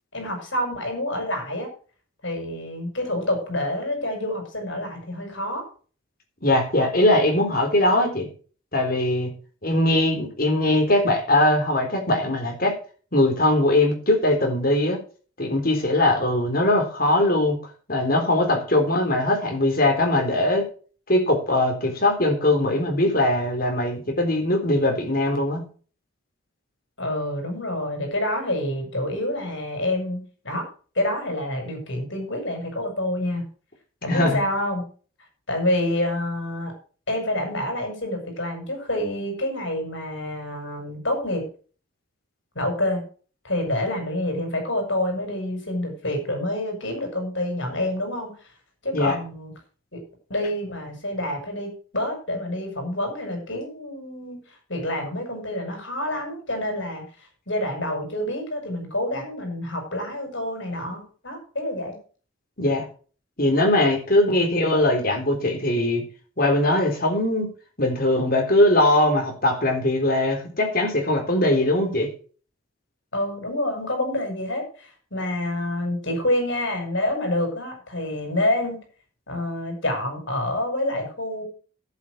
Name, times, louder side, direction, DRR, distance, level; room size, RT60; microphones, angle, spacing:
voice 1, 0.1-1.7 2.2-5.7 27.0-30.7 31.0-33.4 34.0-34.8 35.5-36.7 37.1-41.5 42.6-43.0 43.4-48.3 48.8-49.5 49.9-50.0 50.3-54.4 54.7-57.0 57.5-62.0 73.1-78.8 79.3-81.4, left 1 dB, 60° left, 4 dB, 5.9 m, -27 dB
voice 2, 6.4-8.3 8.7-9.3 9.6-12.8 13.1-15.0 15.4-17.6 17.9-20.7 21.1-25.6 34.1-34.4 48.9-49.2 62.6-62.9 63.4-66.0 66.4-67.5 67.8-72.1, left 1 dB, 45° left, 3 dB, 4.0 m, -21 dB
11.0 x 8.5 x 6.3 m, 0.40 s
head